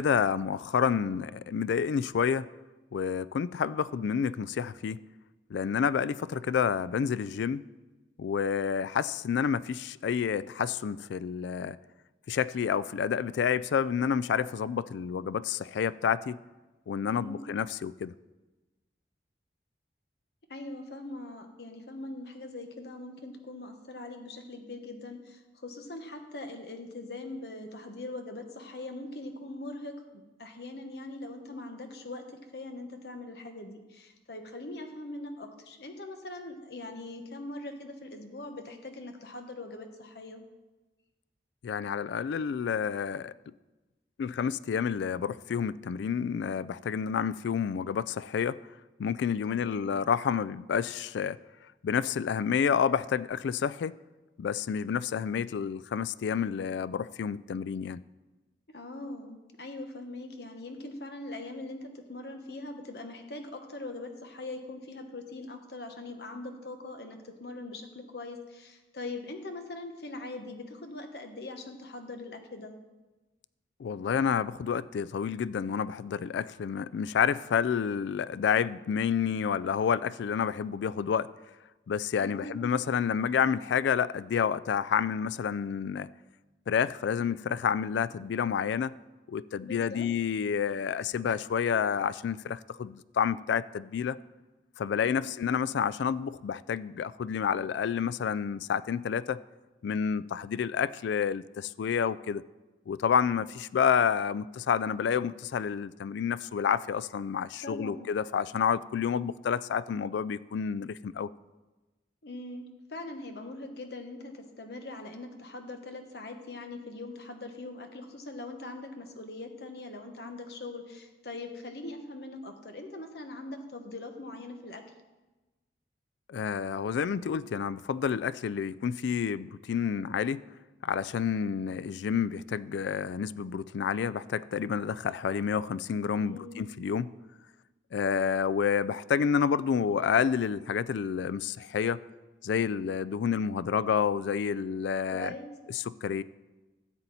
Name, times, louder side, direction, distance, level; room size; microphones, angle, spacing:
voice 1, 0.0-2.5 2.9-5.0 5.5-7.6 8.2-11.8 12.3-16.4 16.9-18.1 41.6-43.3 44.2-48.6 49.0-51.4 51.8-53.9 54.4-58.0 73.8-81.3 81.9-86.1 86.7-88.9 89.3-94.2 94.8-99.4 99.8-102.4 102.9-111.3 126.3-130.4 130.8-137.1 137.9-142.0 142.4-145.3 145.7-146.2, left 7 dB, 80° left, 0.3 m, -29 dB
voice 2, 17.0-17.4 20.5-32.2 32.5-40.4 49.5-49.9 58.7-72.7 82.2-82.8 89.6-90.1 95.0-95.3 107.6-108.1 112.2-124.8 136.2-136.6 145.1-145.5, left 2 dB, 65° left, 1.2 m, -42 dB
13.0 x 8.2 x 4.1 m
head